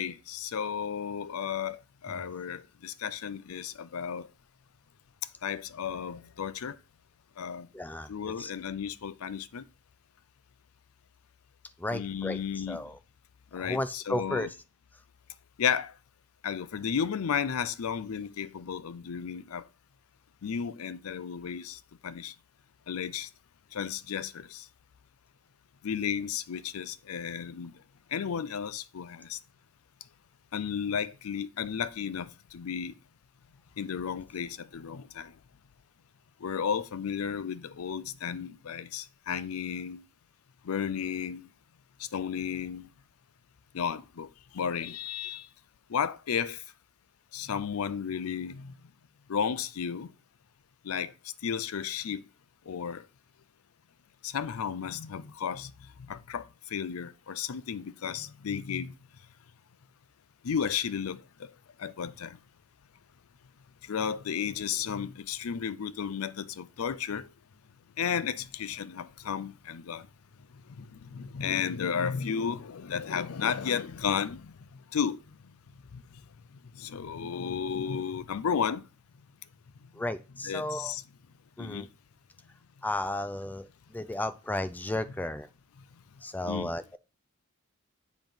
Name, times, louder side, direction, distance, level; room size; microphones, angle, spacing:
voice 1, 0.0-4.3 5.4-6.8 7.4-7.7 8.1-9.7 11.9-12.9 13.5-14.5 15.6-15.9 16.4-19.7 20.4-22.3 22.9-23.3 23.7-24.7 25.8-27.7 28.1-29.4 30.5-33.0 33.8-35.4 36.4-40.0 40.6-41.5 42.0-42.9 43.7-45.5 45.9-46.6 47.3-48.7 49.3-50.1 50.8-52.3 52.7-53.1 54.2-58.9 60.4-61.5 61.8-62.4 63.8-67.3 68.0-70.1 70.5-75.2 75.9-76.0 76.7-78.8 80.4-81.0 81.6-81.9 86.5-86.7, left 7 dB, 80° left, 0.5 m, -33 dB
voice 2, 7.7-8.1 8.4-8.5 11.8-13.0 13.6-14.5 79.9-80.9 81.6-81.9 82.8-85.5 86.2-87.0, left 1 dB, 10° left, 0.3 m, -34 dB
7.3 x 3.0 x 5.2 m
head